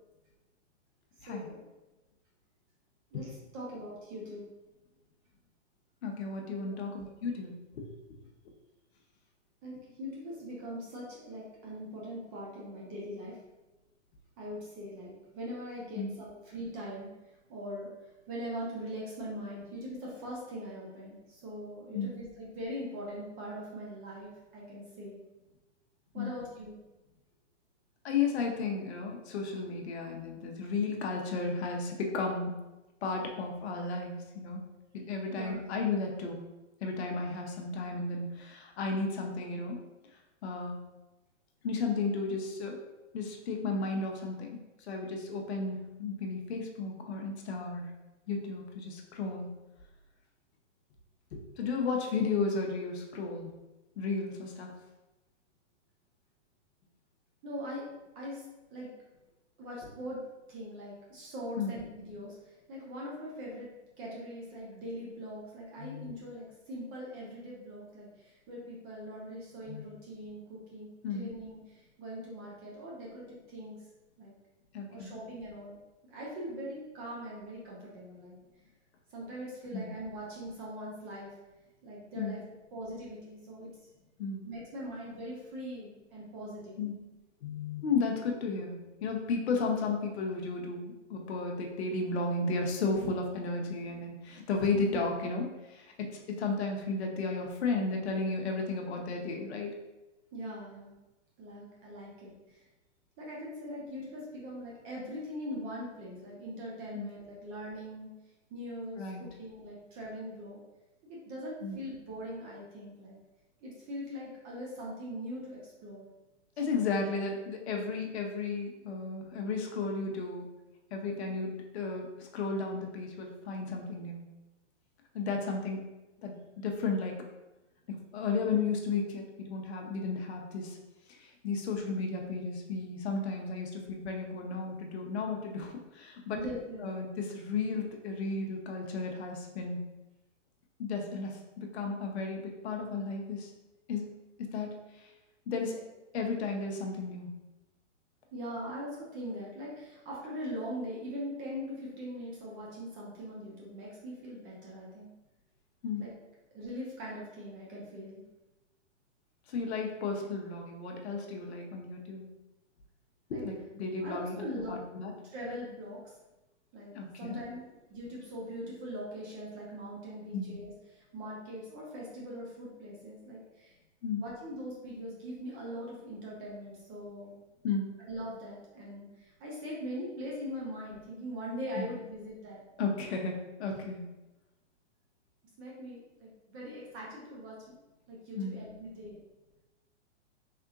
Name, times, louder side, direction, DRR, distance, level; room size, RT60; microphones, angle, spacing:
voice 1, 1.2-1.6 3.1-4.4 6.6-6.8 9.6-13.4 14.4-17.1 17.5-17.9 18.3-25.2 26.1-26.8 35.3-35.7 57.4-58.4 58.7-58.9 59.6-60.2 60.5-63.7 64.0-73.8 74.2-74.3 74.9-75.8 76.0-78.4 79.1-81.4 81.8-82.4 82.7-83.7 84.4-86.8 94.9-95.1 100.3-101.0 101.4-102.6 103.2-108.1 108.5-110.6 111.1-113.2 113.6-116.1 116.7-116.9 136.3-136.9 148.3-155.1 156.0-156.1 156.5-158.2 163.3-163.4 164.0-164.8 165.3-166.1 166.7-173.8 174.2-177.4 178.0-182.6 185.6-187.8 188.1-189.2, equal, 20° right, -4 dB, 0.4 m, -41 dB
voice 2, 6.0-7.9 15.9-16.1 21.9-22.2 26.1-26.3 28.0-32.6 33.0-34.7 34.9-36.4 36.8-39.8 40.4-40.8 41.6-42.8 43.1-44.6 44.9-47.9 48.3-49.5 51.3-53.5 54.0-54.7 61.6-61.7 65.8-66.1 69.7-69.8 71.0-71.4 74.7-75.2 79.7-79.9 82.2-82.3 84.2-84.5 86.8-87.0 87.4-99.8 106.9-107.1 109.0-109.2 111.6-111.8 116.6-120.5 120.9-124.3 125.1-125.9 126.2-127.1 128.1-130.8 131.1-136.4 136.8-139.8 140.8-143.5 143.9-144.1 144.4-144.7 145.5-145.8 146.1-147.3 155.8-156.0 159.5-162.3 163.3-165.1 166.9-167.4 170.3-170.5 174.0-174.2 177.6-177.9 181.8-181.9 182.8-184.0 188.3-188.6, left 4 dB, 60° left, 2 dB, 0.8 m, -34 dB
3.7 x 3.3 x 2.4 m, 1.0 s
hypercardioid pair, 145°, 36 cm